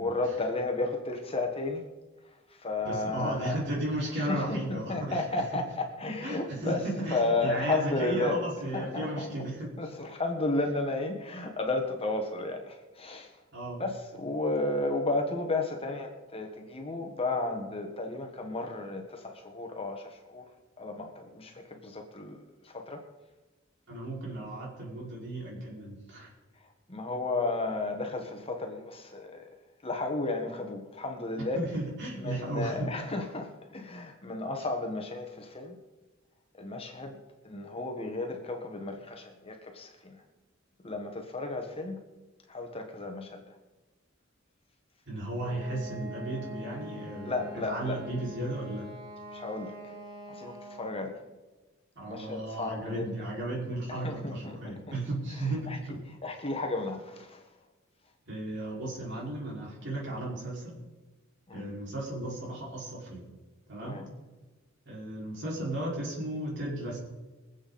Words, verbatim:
والرد عليها بياخد تلت ساعة تاني. ف بس اه ده, ده دي مشكلة رهيبة. بس يعني هي فالحمد ذكية اه لله. بس هي فيها مشكلة. بس الحمد لله ان انا ايه قدرت اتواصل يعني. اه بس و- وبعتوا له بعثة تانية ت- تجيبه بعد تقريبا كان مر تسع شهور او عشر شهور على ما أعتقد، مش فاكر بالظبط الفترة. انا ممكن لو قعدت المدة دي اتجنن. ما هو دخل في الفترة دي بس لحقوه يعني وخدوه الحمد لله. من الحقوق. من أصعب المشاهد في الفيلم المشهد إن هو بيغادر كوكب المريخ عشان يركب السفينة. لما تتفرج على الفيلم حاول تركز على المشهد ده. ان هو هيحس ان ده بيته يعني، آه، لا لا اتعلق لا، بيه بزيادة ولا؟ مش هقولك، هسيبك تتفرج عليه. مشهد اه صعب عجبتني جدا. عجبتني الحركة التشويقية. احكي احكي لي حاجة منها. آه، بص يا معلم، انا هحكي لك على مسلسل. آه، مم. المسلسل ده الصراحة أثر فيا. تمام. تمام. آه، المسلسل دوت اسمه تيد لاسو.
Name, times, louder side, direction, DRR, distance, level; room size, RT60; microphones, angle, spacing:
voice 1, 0.0-1.8 2.6-3.6 4.2-6.8 7.1-8.4 8.7-9.3 9.8-13.3 13.8-20.4 20.8-22.4 22.6-23.0 26.9-29.4 29.8-31.6 32.2-35.8 36.6-37.2 37.4-40.2 40.8-42.0 42.5-43.4 47.2-48.0 49.3-49.9 50.3-51.2 52.1-53.2 54.0-54.8 55.7-55.8 56.2-57.4 61.5-61.7 63.8-64.1, left 2 dB, 30° left, 3 dB, 1.5 m, -33 dB
voice 2, 2.8-5.6 6.2-9.9 13.5-13.8 23.9-26.3 31.4-32.9 45.1-48.9 52.0-56.0 58.3-60.8 61.5-63.3 63.7-64.0 64.8-67.0, right 1 dB, 60° right, -4 dB, 5.5 m, -35 dB
Wind instrument woodwind instrument, 45.3-51.0, equal, 20° right, 3.1 m, -44 dB
23.5 x 8.4 x 4.3 m, 1.2 s
head